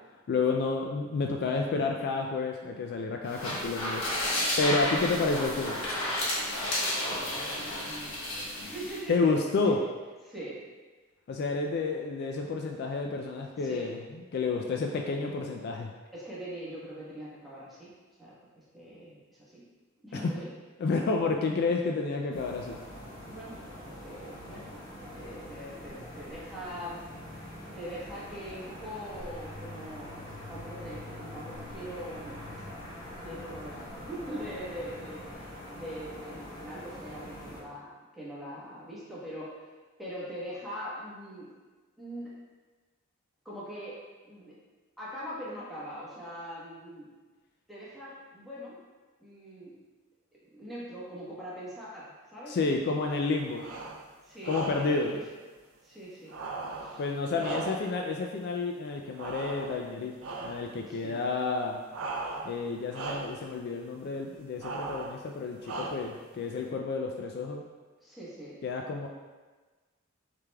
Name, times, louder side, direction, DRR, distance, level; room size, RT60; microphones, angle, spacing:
voice 1, 0.3-5.8 9.1-9.8 11.3-14.0 14.3-15.9 20.1-20.3 20.8-22.8 52.5-53.6 54.5-55.2 57.0-60.1 60.4-61.8 62.5-67.6 68.6-69.1, left 3 dB, 50° left, 2 dB, 0.3 m, -30 dB
sound 1, 3.2-9.0, left 1 dB, 65° left, 1.3 m, -32 dB
voice 2, 7.1-9.3 9.6-9.7 10.2-10.6 13.6-13.9 16.1-17.9 18.2-19.6 20.0-20.5 23.2-27.0 27.3-27.5 27.7-32.4 33.2-39.7 40.0-41.5 42.0-42.3 43.4-44.5 45.0-47.1 47.7-48.7 49.2-49.7 50.5-52.6 54.2-54.5 54.8-55.2 55.8-56.3 56.7-57.0 57.3-57.8 60.9-61.2 68.0-68.6, equal, ahead, -9 dB, 1.2 m, -42 dB
sound 2, 22.3-37.6, left 1 dB, 20° left, 0.8 m, -44 dB
sound 3, 53.5-54.1 54.4-55.0 56.3-58.1 59.2-59.9 60.2-60.7 61.9-62.6 62.9-63.5 64.6-65.2 65.6-66.2, right 3 dB, 80° right, 0.5 m, -38 dB
6.8 x 3.3 x 2.3 m, 1.3 s
head